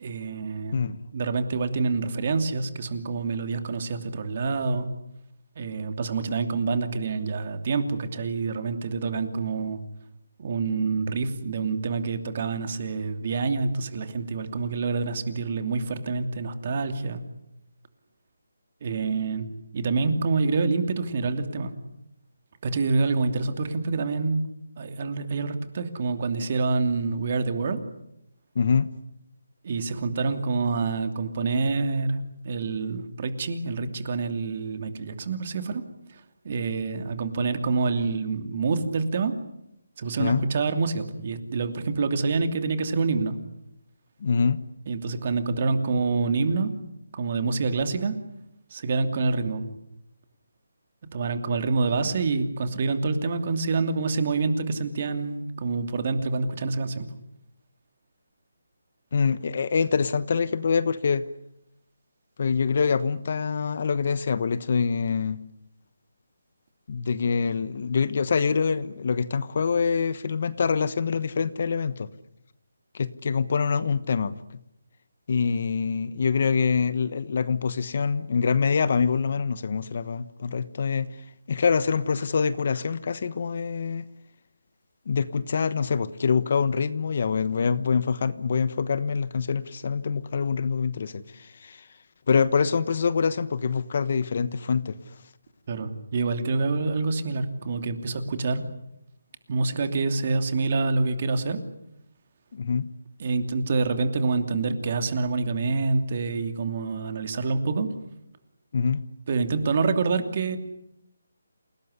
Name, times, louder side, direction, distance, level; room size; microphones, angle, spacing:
voice 1, 0.0-0.8 1.1-4.9 5.6-9.8 10.4-17.2 18.8-19.5 19.7-21.7 22.6-24.4 24.8-27.8 29.6-32.2 32.4-35.8 36.4-39.4 40.0-43.3 44.9-46.8 47.1-48.2 48.7-49.6 51.1-57.1 95.7-98.6 99.5-101.6 103.2-107.9 109.3-110.6, right 4 dB, 35° right, 2.8 m, -27 dB
voice 2, 28.5-28.9 40.2-40.4 44.2-44.6 59.1-61.2 62.4-65.4 66.9-72.1 72.9-74.3 75.3-81.1 81.5-84.1 85.1-91.9 92.3-95.0 102.5-102.9 108.7-109.0, left 5 dB, 45° left, 1.1 m, -25 dB
28.5 x 19.0 x 9.8 m
hypercardioid pair, 170°, 0 cm